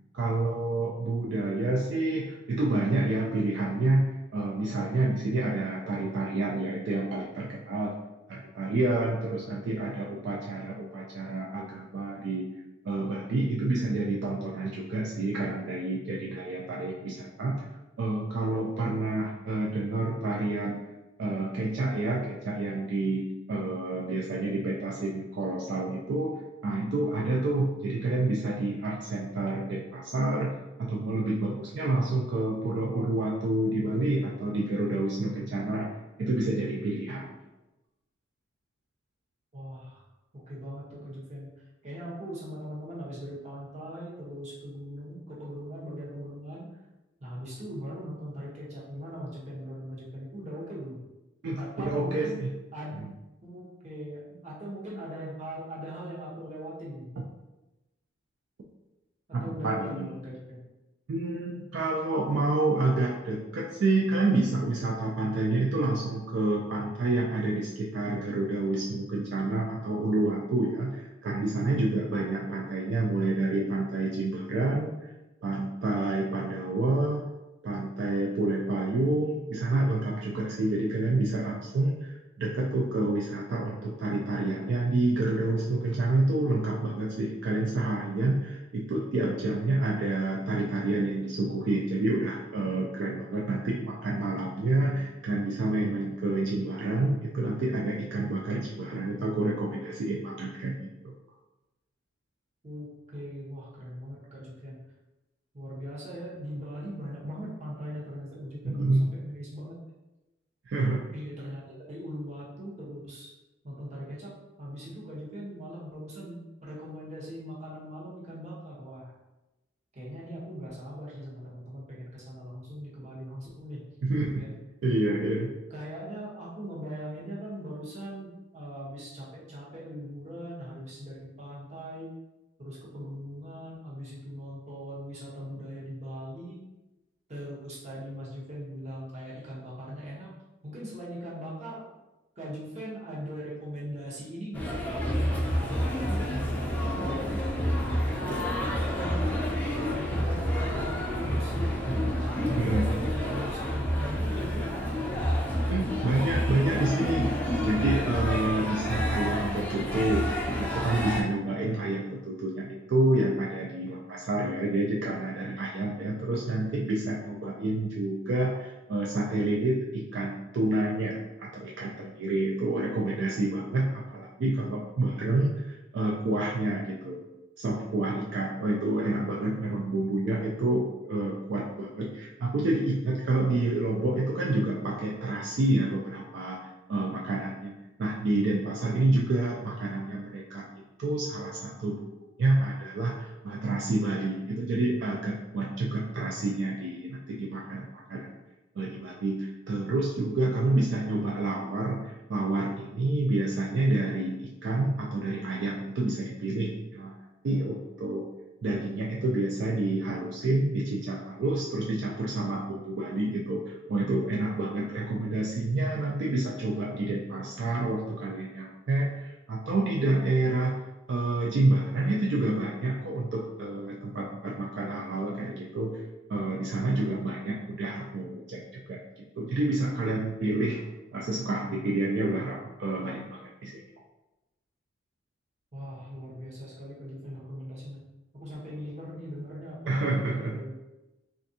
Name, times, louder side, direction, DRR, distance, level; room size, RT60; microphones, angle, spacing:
voice 1, 0.1-8.0 8.3-12.5 12.8-17.7 18.0-20.8 21.2-30.5 30.8-35.9 36.2-37.3 51.4-52.5 53.0-53.1 59.3-60.1 61.1-75.1 75.4-77.2 77.6-101.1 108.6-109.1 110.7-111.0 124.0-124.4 124.8-125.5 152.6-152.9 155.7-157.3 157.6-160.3 160.6-177.2 177.6-187.7 188.0-190.7 191.0-192.1 192.4-198.3 198.8-207.1 207.4-208.3 208.6-220.8 221.1-226.0 226.3-229.0 229.4-230.8 231.1-233.8 239.9-240.6, right 2 dB, 65° right, -2 dB, 0.3 m, -28 dB
voice 2, 39.5-40.0 40.3-41.5 41.8-46.7 47.2-51.0 51.6-52.4 52.7-53.1 53.4-57.1 59.4-60.6 102.6-104.8 105.5-109.8 110.7-113.3 113.6-114.3 114.6-119.1 119.9-123.8 124.1-124.5 125.7-132.1 132.6-136.6 137.3-140.3 140.6-141.8 142.4-144.7 145.2-147.5 148.2-152.9 153.1-155.3 235.7-238.0 238.3-240.7, equal, 40° right, -6 dB, 0.9 m, -40 dB
sound 1, 144.5-161.2, equal, 10° left, 0.5 m, -29 dB
3.3 x 2.5 x 2.7 m, 1.0 s
head